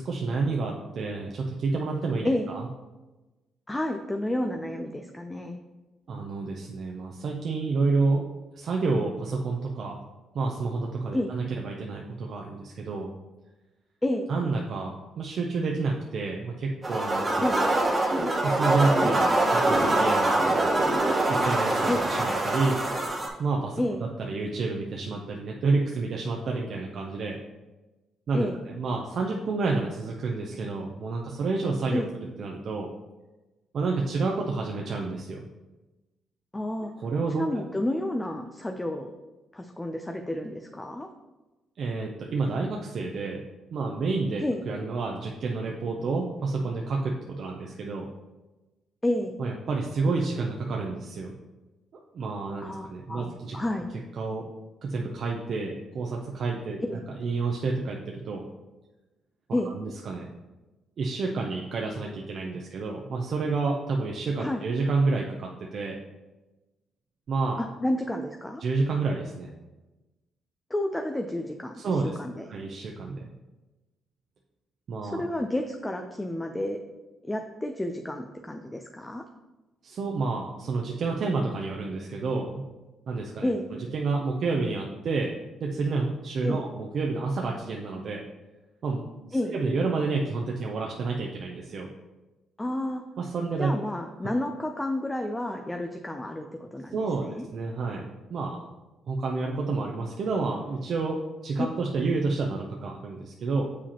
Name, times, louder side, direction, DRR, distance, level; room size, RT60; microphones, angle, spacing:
voice 1, 0.0-2.6 6.1-8.2 8.5-10.0 10.3-13.1 14.3-17.5 18.4-20.8 21.3-22.8 23.4-27.4 28.3-28.5 28.7-32.0 32.4-32.9 33.7-35.4 37.0-37.6 41.8-43.4 43.7-48.1 49.4-51.3 52.1-53.6 54.2-54.5 54.8-56.8 57.1-58.4 59.7-60.3 61.0-66.0 67.3-67.6 68.6-69.5 71.8-72.1 72.5-73.3 74.9-75.2 79.8-82.6 83.1-83.5 83.9-85.3 85.6-88.2 88.8-89.1 89.5-91.9 93.2-93.7 96.9-97.3 97.5-98.6 99.1-103.7, right 3 dB, 60° right, 0 dB, 0.6 m, -29 dB
voice 2, 3.7-5.6 11.1-11.3 14.0-14.3 17.4-17.6 21.9-22.0 23.8-24.0 28.3-28.6 31.9-32.1 36.5-36.9 37.3-39.1 39.5-41.1 44.4-44.6 49.0-49.3 52.6-53.9 56.8-57.0 59.5-59.7 64.4-64.6 67.6-68.6 70.7-71.7 72.2-72.4 75.0-76.8 77.3-79.2 83.4-83.7 86.4-86.6 89.3-89.5 92.6-93.0 93.6-97.0 97.3-97.4 101.6-101.7, left 1 dB, 15° left, 5 dB, 0.4 m, -30 dB
sound 1, 16.8-23.3, right 2 dB, 30° right, 1.2 m, -24 dB
7.0 x 4.8 x 2.9 m, 1.1 s
cardioid pair, 90°, 0 cm